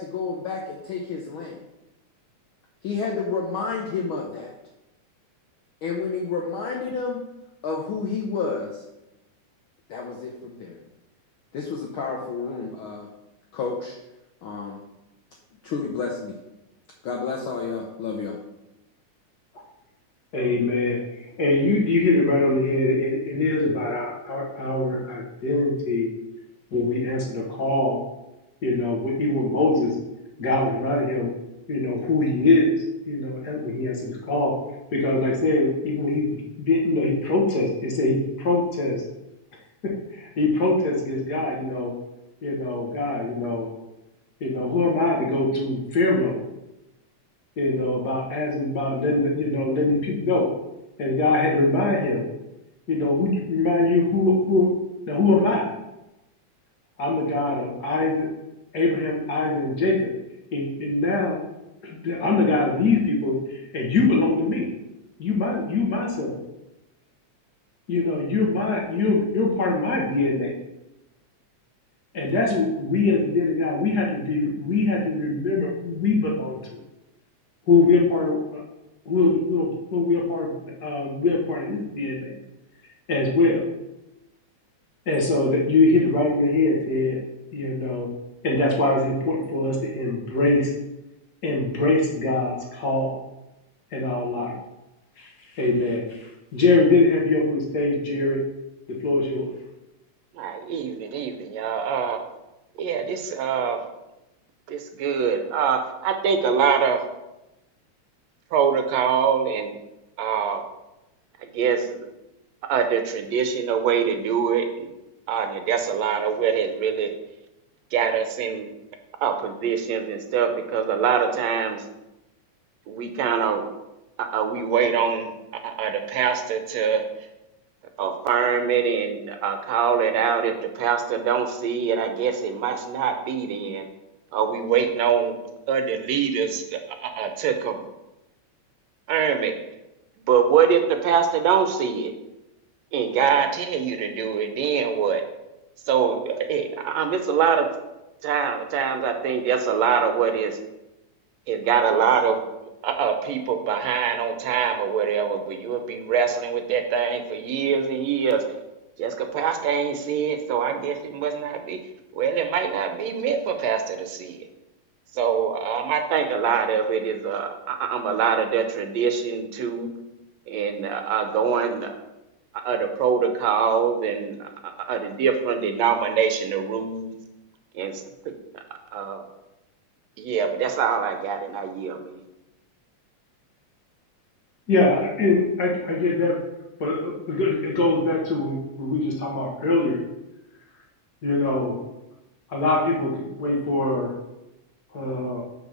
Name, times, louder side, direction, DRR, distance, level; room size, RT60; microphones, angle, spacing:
voice 1, 0.0-1.6 2.8-4.5 5.8-7.2 7.6-8.8 9.9-10.8 11.5-13.1 13.5-14.0 14.4-14.8 15.6-16.4 17.0-18.4, left 5 dB, 80° left, 1 dB, 1.1 m, -30 dB
voice 2, 20.3-21.0 21.4-26.1 26.7-28.0 28.6-30.0 30.4-31.3 31.7-32.7 33.1-34.5 34.9-39.0 39.8-41.9 42.4-43.7 44.4-46.3 47.6-50.5 51.0-52.2 52.9-54.7 55.1-55.7 57.0-58.3 58.7-60.1 60.5-61.4 61.8-64.7 65.2-66.4 67.9-70.5 72.1-76.8 77.7-78.6 79.0-82.4 83.1-83.6 85.1-87.2 87.5-88.1 88.4-90.7 91.4-93.2 93.9-94.5 95.2-96.2 96.5-98.4 98.9-99.5 184.7-186.4 186.8-190.0 191.2-191.8 192.5-194.1 194.9-195.4, left 2 dB, 50° left, -1 dB, 1.2 m, -23 dB
voice 3, 100.3-102.2 102.8-103.8 104.7-107.0 108.5-109.8 110.2-110.6 111.4-112.0 112.7-114.9 115.3-117.1 117.9-118.7 119.2-121.8 122.9-123.7 124.2-125.3 125.6-127.0 128.0-133.8 134.3-135.4 135.7-137.8 139.1-139.5 140.3-142.1 142.9-145.2 145.9-147.7 148.2-150.6 151.5-152.4 152.8-158.4 159.0-161.8 162.1-164.4 165.1-169.9 170.5-171.9 172.6-174.5 174.9-177.2 177.7-178.0 178.9-179.2 180.2-182.2, right 7 dB, 75° right, 6 dB, 1.8 m, -24 dB
5.4 x 4.7 x 6.2 m, 0.94 s
omnidirectional pair, 3.3 m